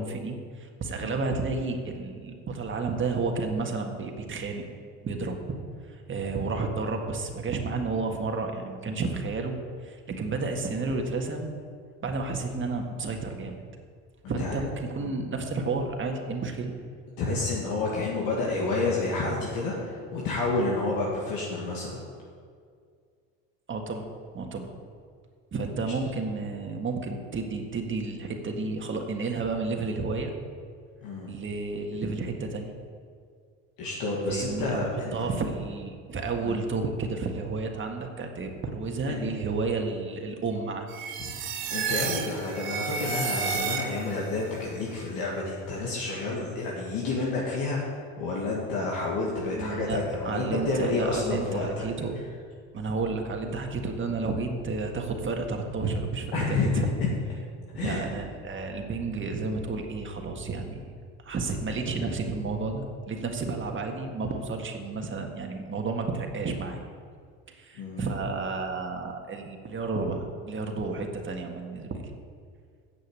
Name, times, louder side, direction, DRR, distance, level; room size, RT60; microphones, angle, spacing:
voice 1, 0.0-4.6 5.0-5.4 5.9-11.5 12.0-13.6 14.3-16.7 23.7-24.1 24.3-24.7 25.5-30.3 31.3-32.7 34.3-40.9 49.5-52.2 52.7-56.9 57.7-66.8 67.5-72.1, right 3 dB, 30° right, 3 dB, 1.7 m, -31 dB
voice 2, 17.2-22.0 31.0-31.3 33.8-35.1 36.4-36.6 39.1-39.2 41.2-41.3 41.7-47.8 48.2-51.8 56.3-56.9 57.7-58.0 67.8-68.1, left 3 dB, 65° left, -4 dB, 2.1 m, -29 dB
sound 1, 40.9-44.3, right 5 dB, 75° right, 1.3 m, -31 dB
8.2 x 6.5 x 8.3 m, 2.1 s
supercardioid pair, 80°, 37 cm